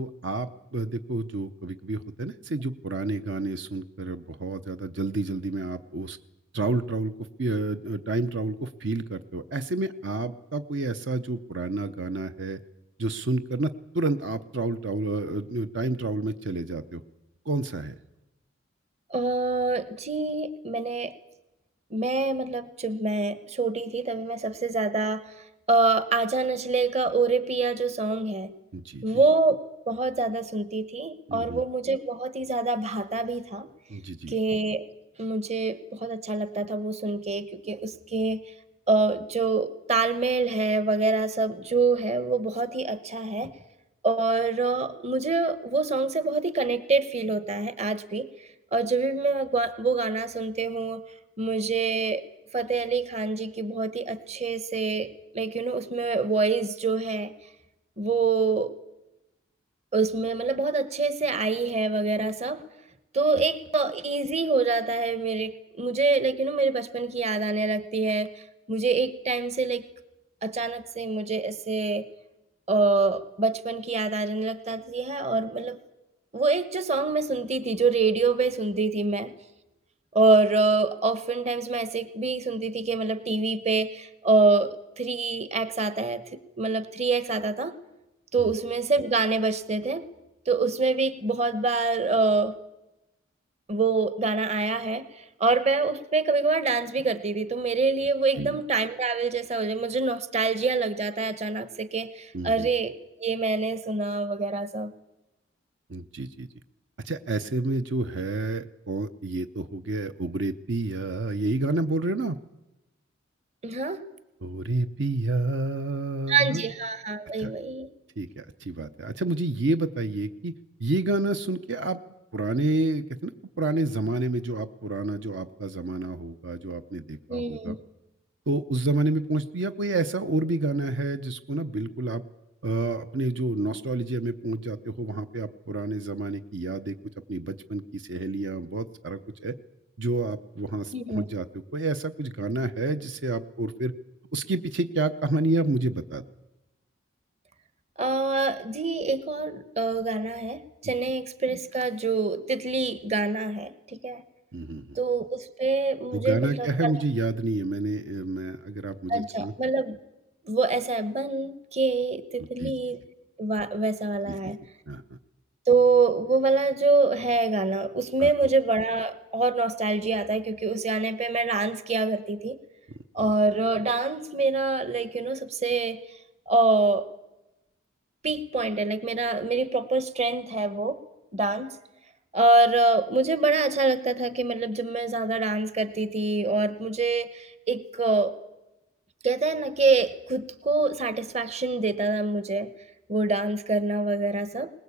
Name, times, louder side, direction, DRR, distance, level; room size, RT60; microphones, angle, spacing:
voice 1, 0.0-6.2 6.5-7.1 7.4-12.6 13.0-13.7 13.9-17.0 17.5-17.9 28.7-29.0 31.3-31.6 33.9-34.3 88.4-88.5 98.4-98.6 102.3-102.7 105.9-106.5 107.0-112.4 114.4-116.6 117.4-117.5 118.2-120.5 120.8-122.0 122.3-123.3 123.6-127.8 128.5-132.2 132.6-137.0 137.3-139.5 140.0-143.9 144.3-146.2 150.8-151.0 154.5-155.0 156.1-159.5 162.6-162.7 164.3-164.5 164.9-165.2 168.2-168.3, right 2 dB, 65° right, 10 dB, 0.7 m, -29 dB
voice 2, 19.1-21.1 21.9-25.3 25.7-28.5 29.0-33.7 34.3-34.8 35.2-38.4 38.9-43.5 44.0-48.3 48.7-51.0 51.4-52.2 52.5-55.1 55.3-57.3 58.0-58.7 59.9-62.6 63.1-68.3 68.7-69.8 70.4-72.1 72.7-75.8 76.3-79.3 80.1-87.8 88.3-90.1 90.5-92.5 93.7-102.9 103.2-104.9 113.6-114.0 116.3-117.9 127.3-127.8 140.9-141.2 148.0-154.2 155.0-156.9 159.1-160.0 160.4-163.0 163.4-164.6 165.7-172.6 173.1-176.0 176.5-177.0 178.2-181.0 181.3-181.7 182.3-188.3 189.2-192.7 193.1-194.7, right 3 dB, 35° right, 13 dB, 1.1 m, -25 dB
21.5 x 20.0 x 8.5 m, 0.95 s
head